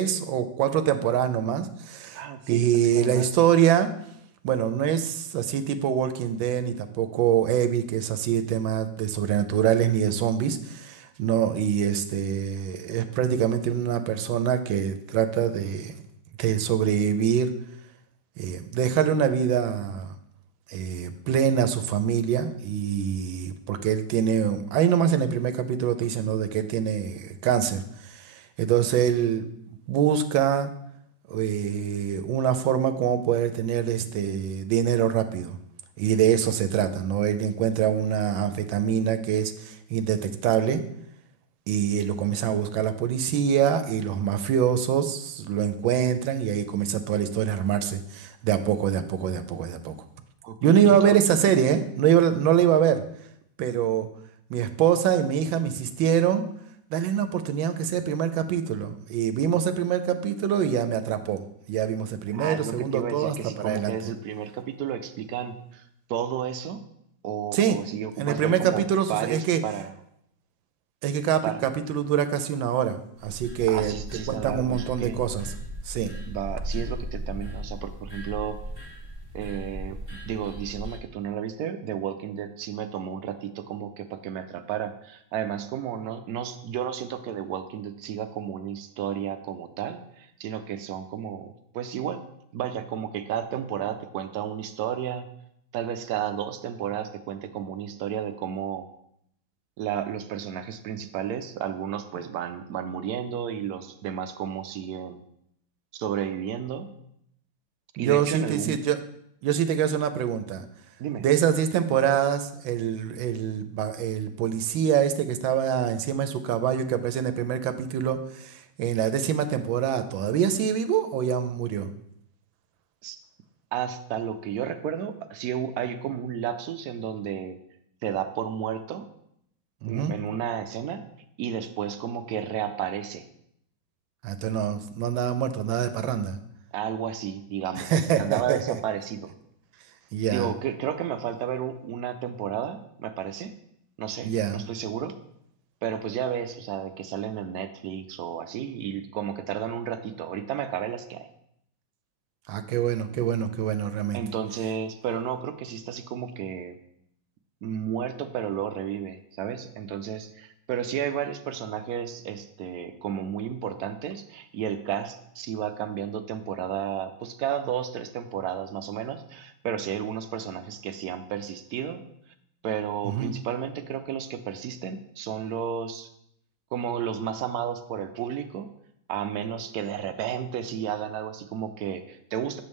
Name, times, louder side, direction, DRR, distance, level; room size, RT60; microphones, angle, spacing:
voice 1, 0.0-2.2 2.5-3.9 4.4-16.0 16.4-17.5 18.4-20.1 20.7-29.5 29.9-30.7 31.3-35.6 36.0-40.8 41.7-49.9 50.6-53.0 53.6-54.1 54.5-56.4 56.9-61.4 61.7-64.1 67.5-67.8 68.2-69.6 71.0-73.9 74.3-75.5 75.9-76.1 108.0-109.0 109.4-110.6 111.2-121.9 129.8-130.1 134.2-136.3 137.8-138.6 140.1-140.5 144.2-144.6 152.5-154.2 173.1-173.3, right 9 dB, 90° right, 10 dB, 1.4 m, -24 dB
voice 2, 2.1-2.7 2.9-3.3 50.4-51.2 62.3-66.8 67.2-69.9 71.4-71.6 73.7-75.2 76.3-78.6 79.3-92.2 92.5-95.3 95.7-98.9 99.8-105.2 105.9-106.9 108.0-108.8 111.0-111.2 123.0-123.2 123.7-127.6 128.0-129.1 129.9-131.0 131.4-133.3 136.7-139.3 140.3-143.5 144.0-145.2 145.8-151.3 154.1-156.8 157.6-172.0 172.6-176.1 176.7-178.7 179.1-182.6, right 9 dB, 70° right, 8 dB, 0.9 m, -32 dB
sound 1, 73.2-81.0, equal, 20° right, 1.2 m, -36 dB
7.0 x 6.9 x 3.2 m, 0.72 s
omnidirectional pair, 2.1 m